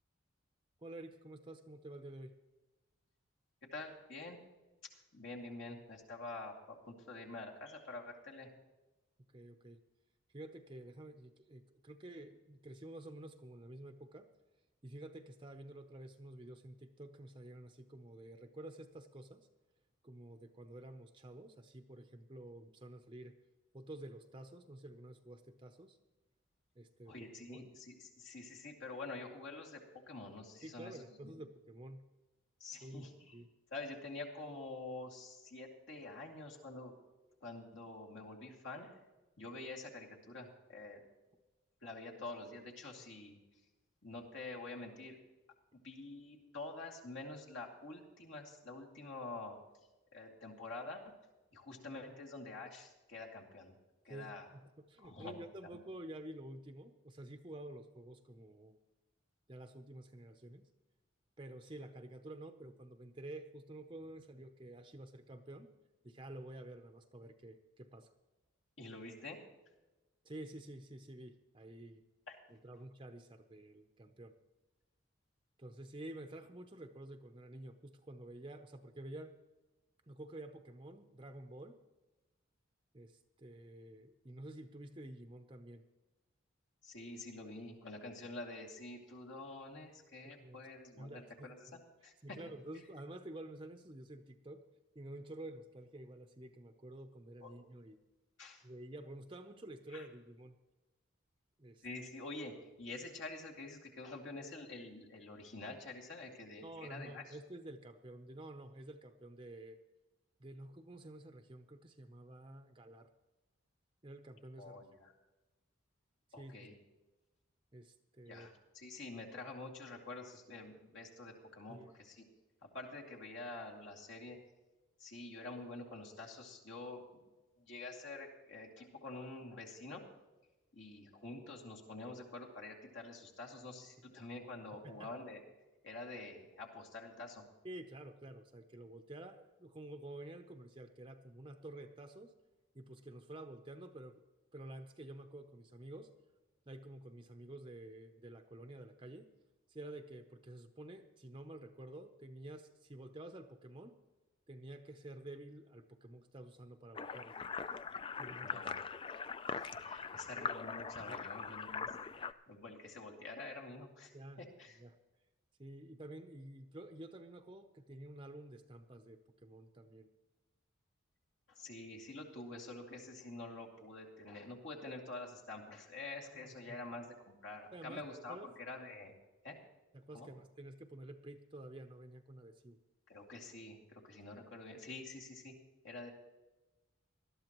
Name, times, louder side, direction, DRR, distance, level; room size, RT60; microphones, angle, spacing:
voice 1, 0.8-2.3 9.3-9.8 10.3-14.3 14.8-19.5 20.0-23.3 23.7-26.0 26.8-27.6 30.6-32.0 32.8-33.5 54.1-58.8 59.5-60.7 61.4-65.7 66.0-68.1 70.2-72.0 72.5-74.3 75.6-79.4 80.1-81.8 82.9-85.8 90.4-90.6 91.0-91.5 92.2-94.7 94.9-98.0 98.6-100.6 101.6-101.8 106.6-109.8 110.4-113.1 114.0-114.8 116.4-116.7 117.7-118.5 121.7-121.9 134.8-135.1 137.6-142.3 142.7-144.2 144.5-146.1 146.7-149.3 149.7-153.9 154.5-157.4 158.2-158.6 161.1-161.2 164.1-164.4 164.8-165.0 165.6-170.1 176.4-176.8 177.7-178.0 178.3-178.5 179.9-182.8, right 1 dB, 25° right, 6 dB, 0.6 m, -50 dB
voice 2, 3.7-4.4 5.1-8.5 27.1-31.3 32.6-33.4 33.7-36.9 37.4-38.9 39.4-41.0 41.8-43.4 44.0-45.2 45.7-49.6 50.1-51.0 51.5-53.7 54.0-54.5 55.0-55.4 68.8-69.4 72.3-72.4 86.8-91.7 92.0-92.4 97.4-97.5 98.4-98.6 99.9-100.1 101.8-107.2 114.6-115.1 116.3-116.8 118.3-122.2 122.6-124.4 125.0-127.0 127.6-130.0 130.7-135.4 135.8-137.4 158.4-158.8 159.6-164.8 171.5-179.1 179.4-179.6 180.1-180.3 183.1-185.5 185.8-186.1, left 2 dB, 65° left, -1 dB, 2.5 m, -47 dB
sound 1, 156.9-162.3, left 5 dB, 25° left, 0.3 m, -42 dB
19.5 x 13.0 x 3.0 m, 1.1 s
head